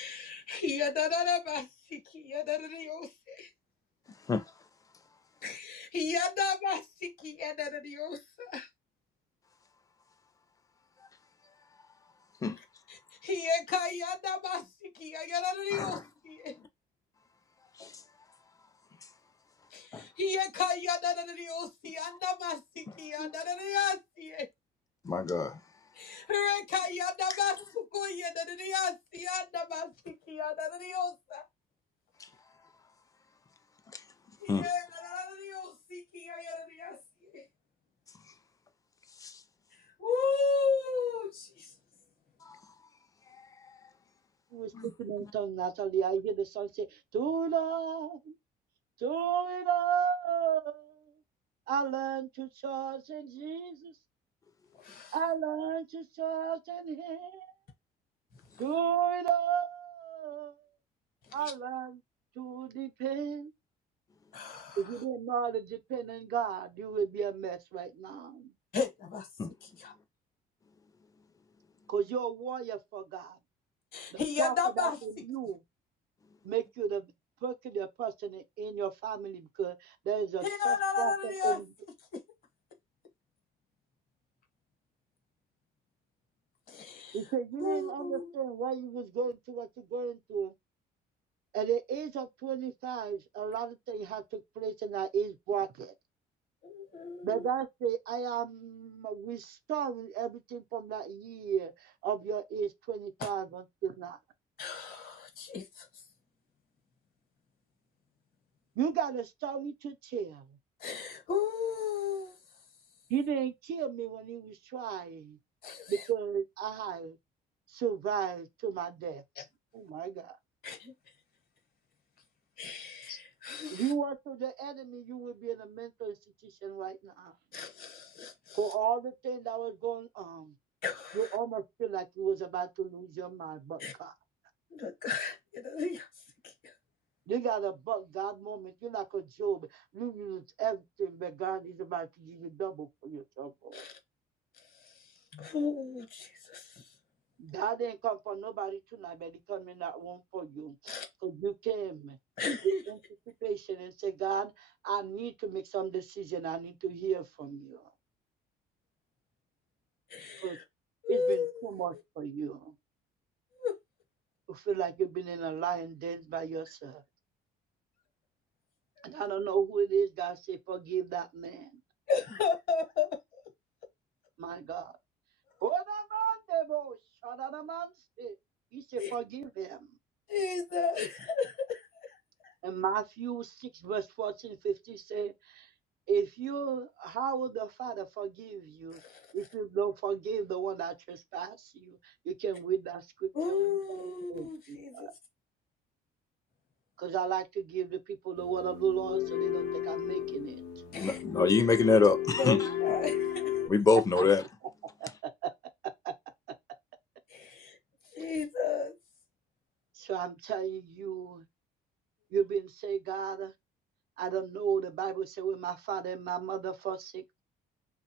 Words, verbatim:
Yadarabasiki, yadarariose. Yadabasiki, yadarariosa. Yekayadabasiki, yadarariosi. Yekayadadariosi, andamasiki, yadarariasi. My God. Rekayadabasuko, yadarariasi, andamasiki, yadarariosa. Hmm. Ooh, Jesus. Oh, speaking in tongue, Natalie, I hear the song say, too long, too long. I learned to trust in Jesus. I learned to trust in Him. Too long. I learned to depend. If you didn't know how to depend on God, you will be a mess right now. Because you're a warrior for God. The prophet in you make you the peculiar person in your family because there is a such prophet in you. He said you didn't understand why you was going through what you're going through. At the age of twenty-five, a lot of things have took place in that age bracket. But God said, I am restoring everything from that year of your age twenty-five until now. Oh, Jesus. You got a story to tell. Ooh. He didn't kill me when he was trying because I survived to my death. Oh my God. If you were to the enemy, you would be in a mental institution right now. For all the things that was going on, you almost feel like you was about to lose your mind, but God. You got a but God moment. You're like a Job. You lose everything, but God is about to give you double for your trouble. Oh, Jesus. God didn't come for nobody tonight, but He come in that room for you. Because you came with anticipation and say, God, I need to make some decision. I need to hear from you. Because it's been too much for you. You feel like you've been in a lion den by yourself. And I don't know who it is. God say, forgive that man. My God. He said, forgive him. Jesus. And Matthew six, verse fourteen, fifteen say, if you, how will the Father forgive you if you don't forgive the one that trespass you? You can read that scripture. Ooh, Jesus. Because I like to give the people the word of the Lord so they don't think I'm making it. No, you ain't making that up. We both know that. Jesus. So I'm telling you, you've been saying, God, I don't know. The Bible says, when my father and my mother forsake,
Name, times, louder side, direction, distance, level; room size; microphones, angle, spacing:
voice 1, 0.0-3.5 5.4-8.7 12.9-16.5 19.7-24.5 25.9-31.4 34.4-37.4 40.0-41.7 54.8-55.1 64.3-64.9 68.7-69.3 69.6-69.9 73.9-75.0 80.4-81.6 82.1-82.2 86.7-87.2 87.6-88.3 96.6-97.5 103.2-103.3 104.6-105.9 110.8-112.4 115.6-116.0 120.6-120.9 122.6-123.9 127.5-128.6 130.8-131.2 133.8-133.9 134.7-136.1 136.4-136.7 143.7-143.9 144.7-145.1 145.3-146.9 150.9-151.1 152.4-152.8 160.1-160.6 161.0-161.8 163.5-163.7 169.0-169.1 172.1-173.4 179.0-179.1 180.3-182.2 188.9-189.3 193.3-195.1 200.9-201.2 202.4-203.6 207.3-207.8 208.1-208.9, left 6 dB, 60° left, 0.9 m, -34 dB
voice 2, 25.0-25.6 32.2-32.3 33.9-34.0 34.5-34.7 39.2-39.4 42.4-42.6 43.4-43.5 44.7-44.9 69.4-69.5 200.9-202.7 203.7-204.4, left 4 dB, 20° left, 0.4 m, -26 dB
voice 3, 44.5-48.3 49.0-51.1 51.7-53.9 55.1-57.5 58.6-60.7 61.3-62.0 62.4-63.5 64.8-68.5 71.9-73.4 74.1-75.6 76.4-77.1 77.4-81.7 87.1-90.5 91.5-95.9 97.2-104.2 108.8-110.6 113.1-115.4 115.9-117.2 117.7-119.2 119.7-120.4 123.7-126.2 126.4-127.3 128.5-130.5 131.1-134.1 137.3-143.8 147.4-152.2 152.6-153.0 153.3-157.8 160.4-160.6 161.1-162.7 164.5-167.0 169.0-171.7 174.4-174.9 175.6-177.0 177.2-177.9 178.2-178.4 178.7-179.9 182.6-185.7 186.1-189.0 189.3-194.0 194.3-195.1 197.0-200.6 203.9-204.2 205.0-205.5 206.0-206.1 209.9-211.4 212.3-213.5 214.2-217.4, right 8 dB, 70° right, 0.5 m, -34 dB
sound 1, 198.4-203.7, left 11 dB, 90° left, 0.6 m, -33 dB
2.7 x 2.2 x 2.8 m
cardioid pair, 110°, 17 cm